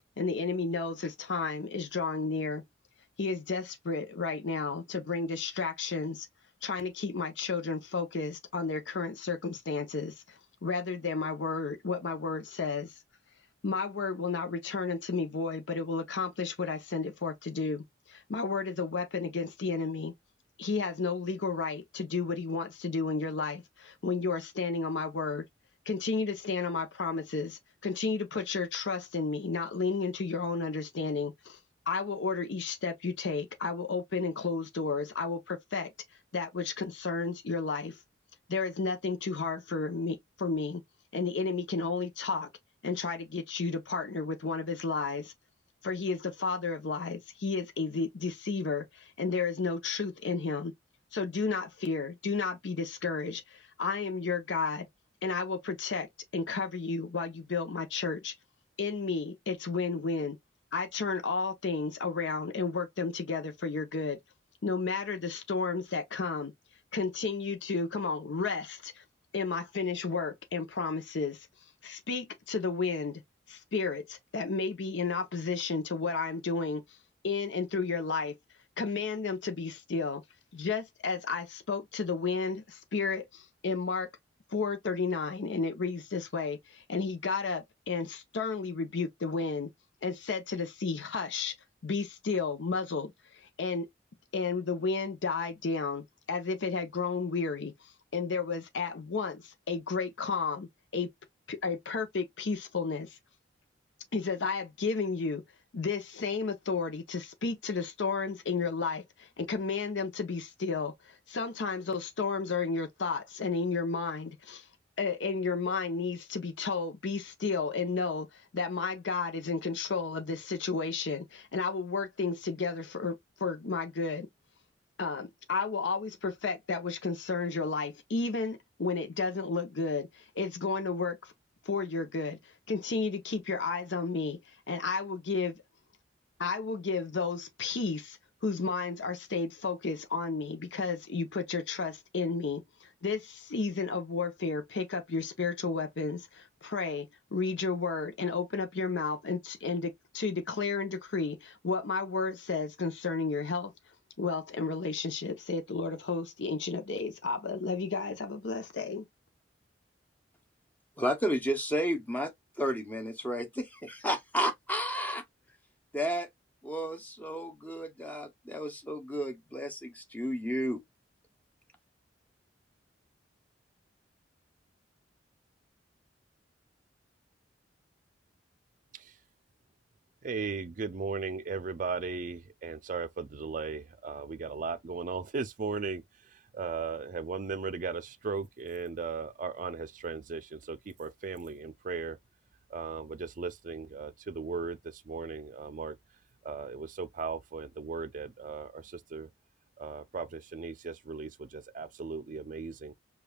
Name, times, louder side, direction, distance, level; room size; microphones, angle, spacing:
voice 1, 0.2-2.6 3.2-6.3 6.6-10.1 10.6-12.9 13.6-17.8 18.1-20.1 20.6-25.4 25.9-31.6 31.9-35.9 36.3-37.9 38.5-40.8 41.1-42.5 42.8-45.3 45.8-50.7 51.1-54.9 55.2-56.1 56.3-58.3 58.8-60.4 60.7-64.2 64.6-66.5 66.9-69.0 69.3-71.5 71.8-73.2 73.5-76.8 77.2-78.3 78.8-80.2 80.5-84.1 84.5-89.7 90.0-91.5 91.8-93.1 93.6-93.9 94.3-97.7 98.1-101.1 101.5-103.2 104.1-105.4 105.7-114.6 115.0-124.3 125.0-131.3 131.7-132.4 132.7-134.4 134.7-135.6 136.4-153.7 154.2-159.1, left 4 dB, 75° left, 0.7 m, -32 dB
voice 2, 161.0-162.3 162.6-165.2 165.9-166.3 166.6-170.8, equal, 10° left, 0.6 m, -32 dB
voice 3, 180.2-186.0 186.5-192.2 192.7-195.9 196.4-199.3 199.8-202.9, right 4 dB, 45° right, 0.4 m, -37 dB
5.1 x 2.3 x 2.2 m
head